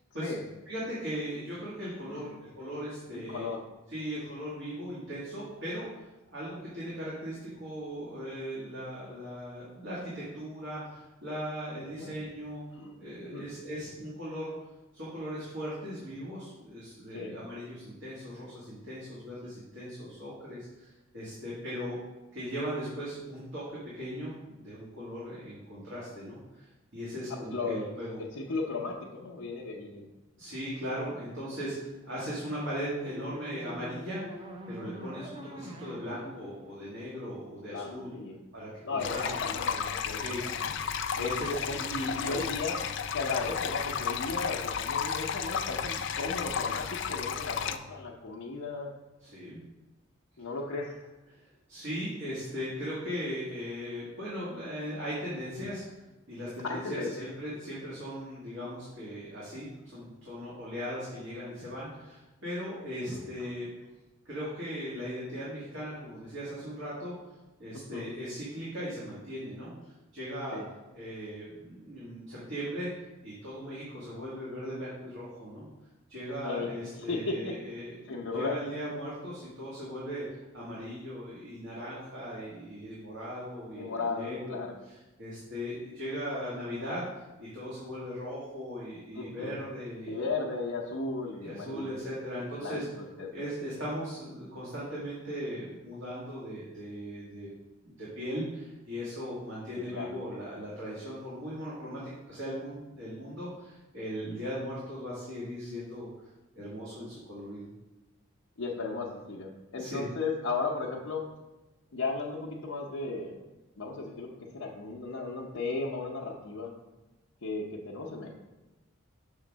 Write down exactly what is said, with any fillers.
Pues, Sí, fíjate que yo creo que el color el color, el este, color. sí, el color vivo, intenso, pero algo que tiene característico, eh, la la la arquitectura, la el diseño, eh, Ujú. es es un color son colores fuertes, vivos, es de Sí. amarillos intensos, rosas intensos, verdes intensos, ocres, este, pero que llevan después un toque pequeño de un color en contraste, ¿no? Y ese es Ah, pues como que el lo juego. el círculo cromático, ¿no? Viene de ahí. Sí, claro. Entonces, haces una pared enorme amarilla, pero le pones un toquecito de blanco, o de negro, o de Claro, azul, sí. para que No, y contraste un poco. Sí. Ese es el punto. Y y hoy en día se agradece, ¿no? Porque hoy día estamos viendo eso, ¿no? Parece todo monocromático, ves en la ropa, en la comida. Sí. ¿No lo crees? Sí, este, creo que, eh, bueno, eh, hay tendencias, y las Hay tendencias tendencias. siempre siempre son, digamos que así, son son oleadas que llegan y se van, pero, este, creo que la identidad mexicana, como decías hace un rato, Ujú. este, es cíclica y se mantiene, ¿no? Llega, Sí. eh, mm, septiembre y todo México se vuelve verde, blanco y rojo, ¿no? Llega, Ándale. este, eh, Sin llega el duda. Día de Muertos y todo se vuelve amarillo, y naranja, y y morado, Y y morado, negro. claro. Este, llega Navidad y todo se vuelve rojo, y y Ujú. verde, Y y verde, y azul, y y azul, amarillo, etcétera. Entonces, blanco, etcétera. es estamos constantemente mudando de de de de piel, y eso mantiene Claro. vivo la la tradición, por muy monocromático que sea el mun el mundo, el Día de Muertos va a seguir siendo hermoso en su colorido. Y esperemos así siga. Sí. Entonces, ahora, por ejemplo, ya hablando un poquito más de, vamos a decirlo, ¿qué será? Un una una tema, una narrativa que que tenemos en México.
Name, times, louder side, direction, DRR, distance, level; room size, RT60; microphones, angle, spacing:
voice 1, 0.7-3.5 3.9-6.1 6.3-12.6 13.0-14.5 14.9-22.0 22.3-28.2 30.4-34.4 34.7-38.1 38.5-39.2 40.1-40.4 41.2-42.4 49.2-49.6 51.3-55.8 56.3-63.7 64.3-67.1 67.6-70.6 70.9-72.9 73.2-75.7 76.1-80.2 80.5-90.2 91.4-92.9 93.3-97.5 97.8-102.0 102.3-106.1 106.6-107.7 109.7-110.1, equal, 65° right, -9 dB, 2.0 m, -38 dB
voice 2, 3.1-3.6 12.0-12.2 12.7-12.9 13.3-13.5 17.1-17.4 27.5-27.9 28.2-30.0 37.7-38.4 38.8-40.4 41.2-42.8 43.1-48.9 50.4-51.1 56.6-57.3 63.4-63.5 67.9-68.1 70.5-70.7 76.4-76.7 77.1-77.5 78.1-78.6 83.8-84.7 89.1-89.6 90.1-91.9 92.6-93.3 99.7-100.1 108.6-111.2 111.9-113.4 113.8-116.7 117.4-118.3, left 3 dB, 90° left, -3 dB, 0.7 m, -35 dB
sound 1, 32.5-37.6, equal, 25° right, 0.6 m, -45 dB
Water Fountain close, 39.0-47.8, left 7 dB, 60° left, 0.4 m, -33 dB
6.3 x 3.7 x 6.1 m, 1.1 s
head